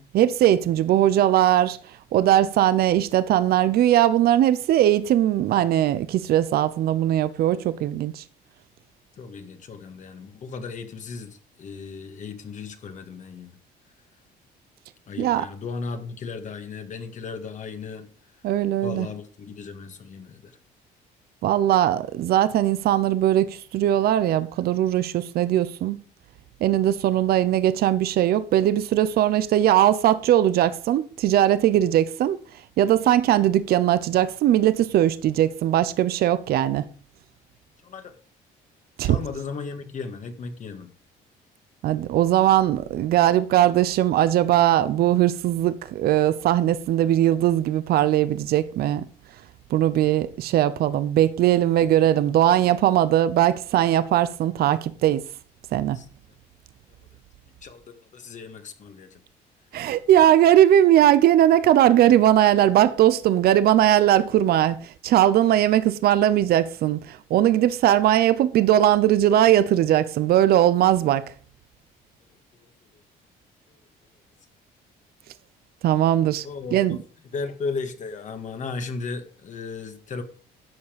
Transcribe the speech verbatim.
Hepsi eğitimci. Bu hocalar, o dershane işletenler güya bunların hepsi eğitim hani kisvesi altında bunu yapıyor. Çok ilginç. Çok ilginç, çok hem de yani. Bu kadar eğitimsiz e, eğitimci hiç görmedim ben yani. Ayıp Ya yani. Doğan abiminkiler de aynı, benimkiler de aynı. öyle öyle. Vallahi bıktım, gideceğim en son, yemin ederim. Valla zaten insanları böyle küstürüyorlar ya, bu kadar uğraşıyorsun ne diyorsun? Eninde sonunda eline geçen bir şey yok. Belli bir süre sonra işte ya alsatçı olacaksın, ticarete gireceksin ya da sen kendi dükkanını açacaksın, milleti söğüşleyeceksin. Başka bir şey yok yani. Sonra da almadığın zaman yemek yiyemem, ekmek yiyemem. Hadi, o zaman Galip kardeşim acaba bu hırsızlık e, sahnesinde bir yıldız gibi parlayabilecek mi? Bunu bir şey yapalım. Bekleyelim ve görelim. Doğan yapamadı. Belki sen yaparsın. Takipteyiz seni. İlk çaldığımda size yemek ısmarlayacağım. Ya garibim ya. Gene ne kadar gariban hayaller. Bak dostum, gariban hayaller kurma. Çaldığınla yemek ısmarlamayacaksın. Onu gidip sermaye yapıp bir dolandırıcılığa yatıracaksın. Böyle olmaz bak. Tamamdır. Of, Gen of. Dert böyle işte ya, aman ha, şimdi e, telefon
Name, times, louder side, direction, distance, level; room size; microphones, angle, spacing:
voice 1, 0.0-1.8 2.1-8.2 15.2-15.4 18.4-19.1 21.4-26.0 26.6-32.4 32.8-36.9 39.0-39.2 41.8-49.1 49.7-55.3 55.7-56.0 59.7-71.3 75.8-76.4 76.7-77.0, right 12 dB, 65° right, 0.8 m, -20 dB
voice 2, 9.2-13.6 15.1-18.1 18.8-20.6 37.8-38.1 39.0-40.9 55.9-56.1 57.6-59.2 72.5-72.7 73.7-73.8 76.4-77.0 77.3-80.2, left 4 dB, 45° left, 2.0 m, -35 dB
11.5 x 7.2 x 5.2 m
cardioid pair, 110°, 17 cm